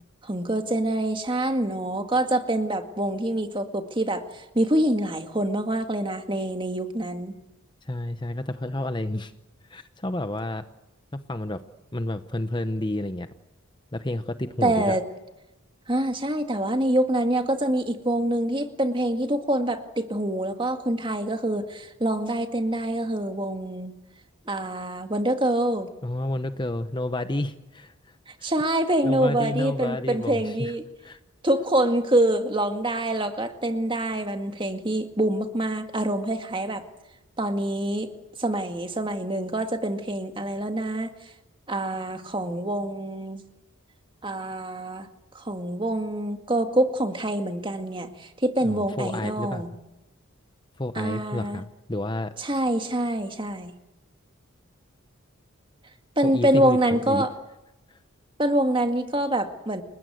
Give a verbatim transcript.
ของ Girl Generation เนาะก็จะเป็นแบบวงที่มี girl group ที่แบบมีผู้หญิงหลายคนมากๆเลยนะในในยุคนั้นใช่ใช่ก็จะชอบอะไรอย่างงี้ชอบแบบว่าชอบฟังมันแบบมันแบบเพลินๆดีอะไรเงี้ยแล้วเพลงเขาก็ติดหูแต่ดีด้วยอ่าใช่แต่ว่าในยุคนั้นเนี่ยก็จะมีอีกวงหนึ่งที่เป็นเพลงที่ทุกคนแบบติดหูแล้วก็คนไทยก็คือร้องได้เต้นได้ก็คือวงอ่า Wonder Girl อ๋อ Wonder Girl Nobody ใช่เพลง Nobody Nobody เป็นเป็ Nobody นเพลงที่ทุกคนคือร้องได้แล้วก็เต้นได้มันเพลงที่บูมมากๆอารมณ์คล้ายๆแบบตอนนี้สมัยสมัยหนึ่งก็จะเป็นเพลงอะไรแล้วนะอ่าของวงอ่าของวงเกิร์ลกรุ๊ปของไทยเหมือนกันเนี่ยที่เป็นอ๋อ วงไอ Four ด Eyes อลหรือเปล่า Four อ่ Eyes หรอครับาหรือว่า ใช่ใช่ใช่เป็น For เป็น Easy วง คือ นั้น For ก็ Easy เป็นวงนั้นนี่ก็แบบเหมือน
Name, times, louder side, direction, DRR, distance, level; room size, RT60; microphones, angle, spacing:
voice 1, 0.2-7.3 14.6-15.1 15.9-23.9 24.5-25.9 28.3-30.8 31.4-36.8 37.4-38.1 38.4-41.1 41.7-43.4 44.2-45.1 45.3-49.7 51.0-51.6 52.4-53.7 56.2-57.3 58.4-59.8, right 1 dB, 20° right, 6 dB, 2.0 m, -25 dB
voice 2, 7.8-9.3 9.7-10.6 11.1-11.6 11.9-13.3 13.9-15.0 26.0-28.5 29.0-30.7 31.0-31.2 48.6-49.6 50.8-52.3 56.2-57.2 57.9-58.0, left 1 dB, 20° left, 9 dB, 0.9 m, -30 dB
30.0 x 20.5 x 7.9 m, 0.97 s
head